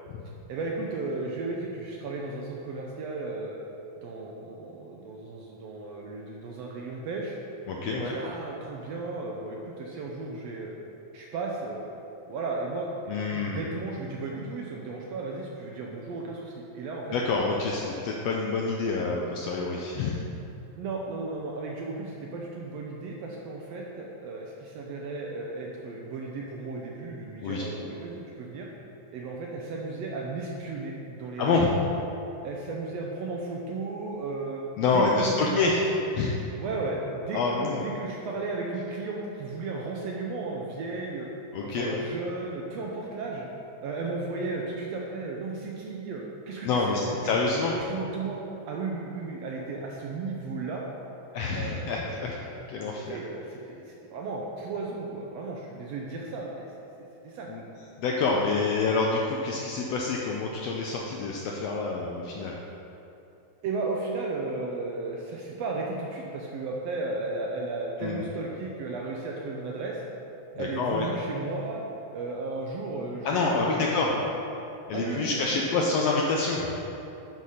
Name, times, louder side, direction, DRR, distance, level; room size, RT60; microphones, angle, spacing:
voice 1, 0.5-3.6 4.0-7.4 7.8-10.8 11.1-11.9 12.3-12.9 13.3-17.2 20.8-28.7 29.1-31.8 32.4-34.6 34.9-35.7 36.6-41.3 41.6-43.5 43.8-47.3 47.9-48.4 48.7-50.8 51.5-52.3 53.1-56.7 57.0-57.6 63.6-70.0 70.6-71.8 72.1-74.3 74.9-75.9, right 3 dB, 75° right, -1 dB, 1.5 m, -35 dB
voice 2, 7.7-8.1 13.1-13.6 17.1-20.2 27.4-27.6 31.4-31.7 34.8-35.8 36.1-36.4 37.3-37.8 41.5-42.0 46.6-47.0 47.2-47.8 51.3-52.4 52.7-53.2 57.5-57.6 58.0-62.5 68.0-68.2 70.5-71.1 73.2-74.1 74.9-76.7, left 4 dB, 80° left, -1 dB, 1.5 m, -27 dB
11.0 x 4.2 x 4.9 m, 2.9 s
omnidirectional pair, 3.5 m